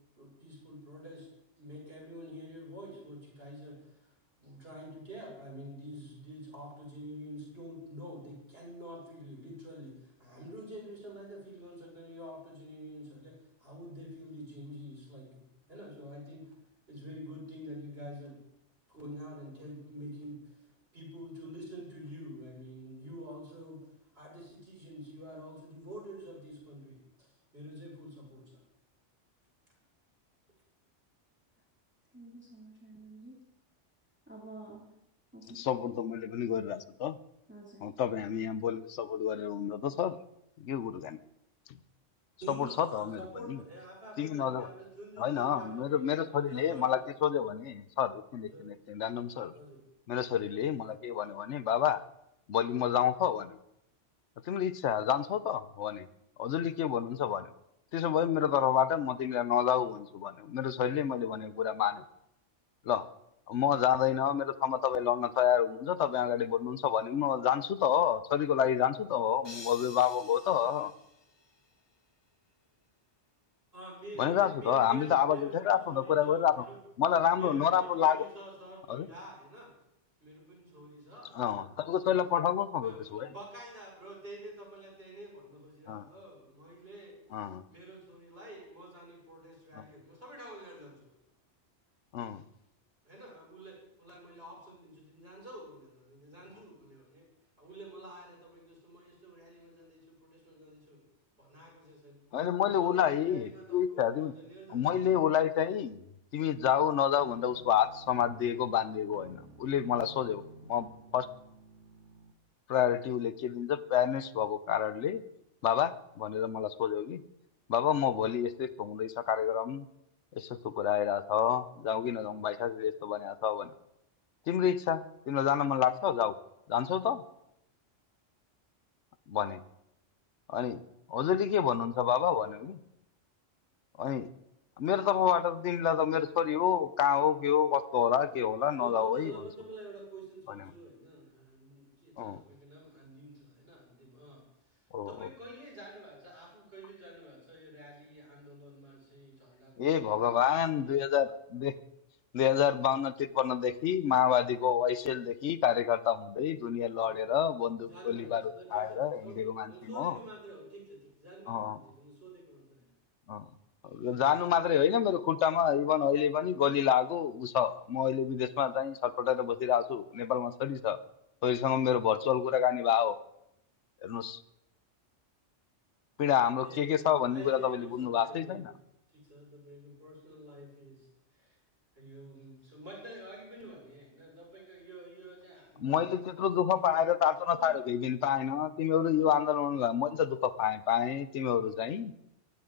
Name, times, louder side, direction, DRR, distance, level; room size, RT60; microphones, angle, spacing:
voice 1, 0.2-1.3 1.6-4.1 4.4-16.6 16.9-18.4 18.9-28.6 42.4-47.5 48.5-48.7 49.5-49.8 50.8-50.9 73.7-76.8 77.3-79.7 80.2-81.3 82.0-82.2 82.8-91.2 93.0-97.3 97.6-101.1 101.4-102.2 102.6-105.1 138.8-150.2 150.5-150.9 157.0-157.2 157.9-162.9 176.6-178.8 179.1-181.6 181.9-187.1 187.6-187.8, equal, 55° right, -3 dB, 6.4 m, -48 dB
voice 2, 32.1-33.4 34.3-34.8 35.3-35.7 37.5-37.9, right 2 dB, 10° right, -2 dB, 2.6 m, -50 dB
voice 3, 35.5-37.2 37.8-40.2 40.6-41.2 42.6-43.2 43.5-43.6 44.2-44.7 45.2-49.5 50.1-52.0 52.5-53.6 54.5-56.1 56.4-57.5 57.9-62.0 62.9-63.1 63.5-70.9 74.2-76.6 77.0-78.2 78.9-79.1 81.3-83.3 85.9-86.0 87.3-87.6 92.1-92.4 102.3-104.3 104.7-106.0 106.3-110.4 110.7-111.3 112.7-115.2 115.6-117.2 117.7-119.9 120.3-123.7 124.5-126.3 126.7-127.2 129.3-129.6 130.5-130.8 131.1-132.8 134.0-134.3 134.8-139.3 142.2-142.4 144.9-145.3 149.8-151.7 152.3-158.4 158.7-160.2 161.5-161.8 163.3-163.5 163.8-171.0 171.4-173.2 174.0-174.4 176.2-178.6 185.8-192.1, left 9 dB, 70° left, 14 dB, 1.1 m, -29 dB
sound 1, 69.4-71.8, left 3 dB, 25° left, 0.8 m, -50 dB
sound 2, 107.2-112.3, right 3 dB, 75° right, 1.8 m, -52 dB
22.5 x 15.5 x 3.9 m, 0.79 s
omnidirectional pair, 1.2 m